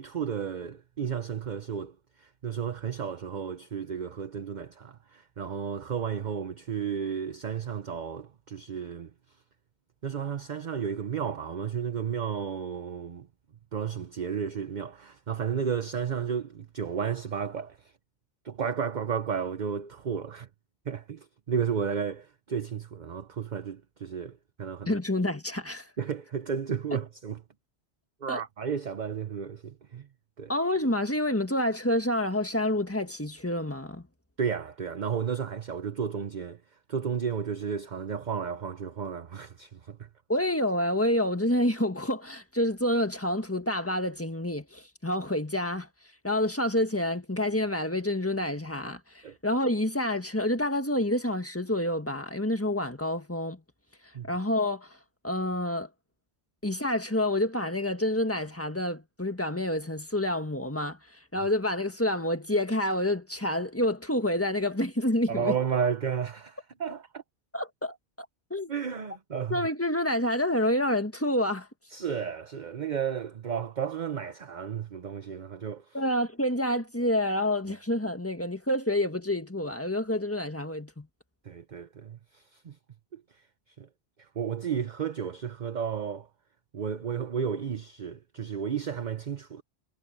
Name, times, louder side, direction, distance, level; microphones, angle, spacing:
voice 1, 0.0-1.9 2.2-9.1 10.0-13.3 13.7-17.8 18.4-20.5 20.9-25.0 26.0-27.4 28.2-30.1 30.4-30.5 34.4-36.6 36.9-40.1 49.2-49.4 54.1-54.3 65.3-67.2 68.7-69.7 71.9-75.8 81.4-82.7 83.1-83.2 83.8-83.9 84.2-86.3 86.7-89.6, right 7 dB, 50° right, 1.0 m, -33 dB
voice 2, 24.9-25.9 28.3-28.4 30.5-34.0 40.3-45.9 46.2-53.6 54.2-55.0 55.2-55.9 56.6-61.0 61.3-65.5 67.5-68.0 68.5-68.7 69.5-71.7 75.9-81.1, left 1 dB, 15° left, 1.5 m, -28 dB
omnidirectional pair, 1.1 m